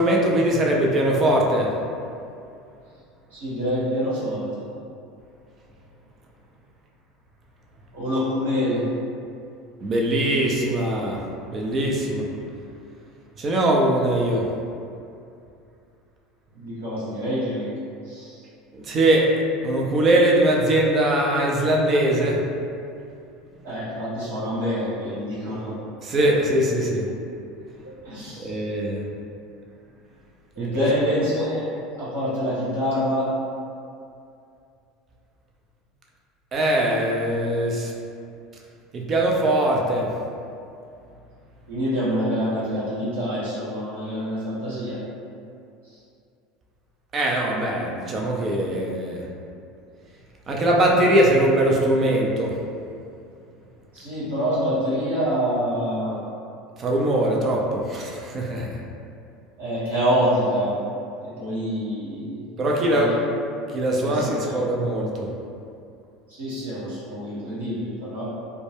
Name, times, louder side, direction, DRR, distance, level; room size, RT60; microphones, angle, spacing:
voice 1, 0.0-1.7 9.8-11.2 11.5-12.2 13.4-14.5 18.7-19.3 19.6-22.4 26.0-27.1 28.4-29.1 30.6-30.9 36.5-37.9 38.9-40.1 47.1-49.3 50.5-52.5 56.8-58.8 62.6-63.1 63.7-65.3, right 1 dB, 35° right, -2 dB, 0.5 m, -21 dB
voice 2, 3.3-4.5 7.9-8.8 16.5-17.7 18.0-18.4 23.6-25.7 28.0-28.6 30.5-33.3 41.7-45.0 53.9-56.2 59.6-60.8 61.2-63.1 64.0-64.6 66.3-68.2, equal, 80° right, -11 dB, 1.0 m, -26 dB
2.2 x 2.1 x 3.2 m, 2.5 s
hypercardioid pair, 75°, 0 cm